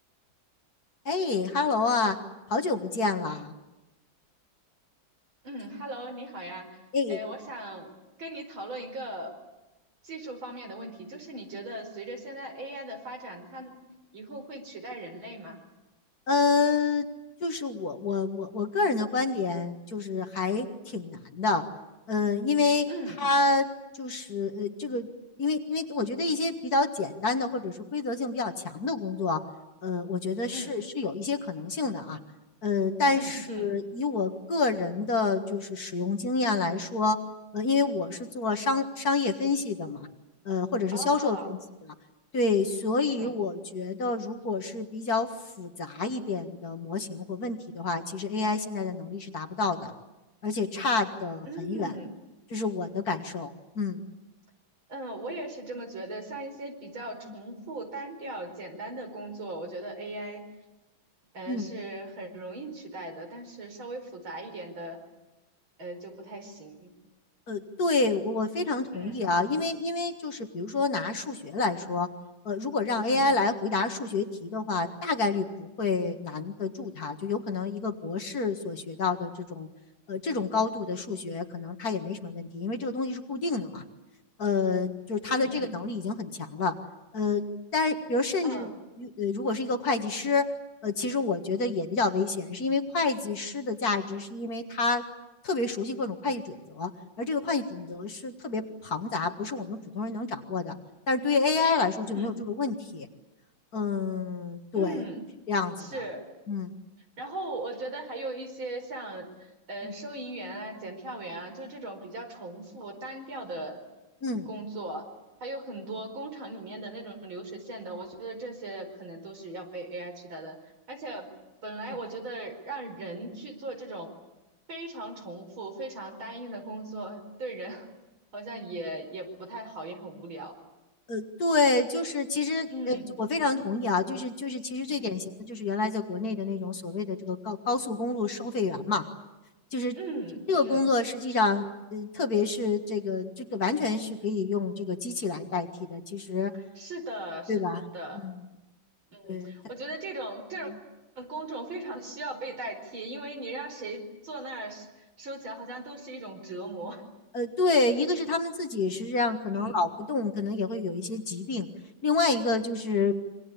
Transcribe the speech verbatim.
哎，Hello 啊，好久不见了。嗯，Hello，你好呀。呃，我哎，想跟你讨论一个技术方面的问题，就是你觉得随着现在 A I 的发展，它以后会取代人类吗？呃，就是我我我我个人的观点就是还挺难的。呃，因为嗯它就是呃这个，因为因为我觉得一些比较简单的或者是规则性比较强的工作，呃，我觉得是嗯是有一些可能性的啊。呃，但嗯嗯是以我个人的就是使用经验来说，呃，因为我是做商商业分析的嘛，呃，或者是销售分哦析的。对，所以嗯我觉得，如果是比较复杂一点的模型或问题的话，其实 A I 现在的能力是达不到的，而且差得很远，嗯这是我的感受。嗯嗯，我也是这么觉得。像一些比较重复、单调、简单的工作，我觉得 A I 嗯嗯。是很容易取代的，但是稍微复杂一点的，呃就不太行。呃，对，我我非常同意嗯啊，因为因为就是比如说拿数学来说，呃，如果让 A I 来回答数学题的话，大概率不会难得住它，就有可能一个博士所学到的这种呃这种高度的数学，可能他也没什么问题，因为这个东西是固定的嘛，呃，就是他的这个嗯能力已经很强了，呃，但是比如甚至嗯于呃，如果是一个会计师，呃，其实我觉得也比较危险，是因为会计师的价值是因为他特别熟悉各种会计准则。而这个会计准则是特别庞杂，不是我们普通人能掌握的。但是对于 A I 来说就没有这嗯个问题。嗯，对，嗯，是这样子的。是。嗯然后我觉得还有一些像呃收银员啊、检票员啊，就这种比较重复单调的工嗯作，还有很多工厂里面的那种流水线的，我觉得这些可能都是要被 A I 取代的。而且本来我觉得让人去做这种非常重复、非常单一的工作，对人好像也也不太好，也很无聊。呃，对，就是其实呃，嗯我非常同意啊，就是就是其实最典型的就是原来在国内的那种所谓的这个高高速公路收费员嘛，就是嗯，这个工是。作实际上，呃，特别是这个这个完全是可以用这个机器来代替的，其实是的，是对吧？的，嗯，嗯，对，它我觉得这种这种工种非常需要被代替，因为你让谁坐那儿收收钱，好像都是一种折磨。呃，对，一个是他们自己实际上可能老不动，可能也会有一些疾病；另外一个就是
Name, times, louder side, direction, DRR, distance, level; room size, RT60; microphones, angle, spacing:
voice 1, 1.1-2.2 2.5-3.5 6.9-7.2 16.3-17.1 17.4-21.6 22.1-22.9 23.2-23.7 24.0-25.1 25.4-29.4 29.8-32.2 32.6-37.2 37.5-40.1 40.5-41.6 42.3-49.9 50.4-51.9 52.5-54.0 61.5-61.7 67.5-72.1 72.5-79.7 80.1-83.8 84.4-86.7 87.1-87.5 87.7-88.7 89.0-90.5 90.8-95.0 95.4-96.9 97.2-100.8 101.1-103.1 103.7-105.0 105.5-105.8 106.5-106.7 109.8-109.9 114.2-114.5 131.1-139.1 139.7-140.0 140.5-141.7 141.9-146.5 147.5-147.8 148.2-148.4 149.2-149.5 157.3-161.7 162.0-163.1, left 3 dB, 50° left, 6 dB, 2.2 m, -28 dB
voice 2, 5.4-6.8 7.1-7.9 8.2-9.3 10.0-13.8 14.1-15.6 22.9-23.2 30.5-30.7 33.1-33.8 40.9-41.5 43.2-43.3 51.4-52.1 54.9-60.5 61.3-65.0 65.8-66.9 68.9-69.2 73.0-73.2 85.3-85.7 88.4-88.7 102.1-102.3 104.7-105.2 105.8-106.2 107.2-113.8 114.5-115.1 115.4-120.6 120.9-121.3 121.6-124.1 124.7-127.9 128.3-130.5 132.7-133.0 134.9-135.2 139.9-140.4 140.6-140.9 146.8-147.7 147.9-148.2 149.1-150.7 151.2-157.0 159.5-159.8, right 2 dB, 80° right, 4 dB, 5.6 m, -38 dB
26.5 x 24.5 x 8.5 m, 1.0 s
omnidirectional pair, 2.2 m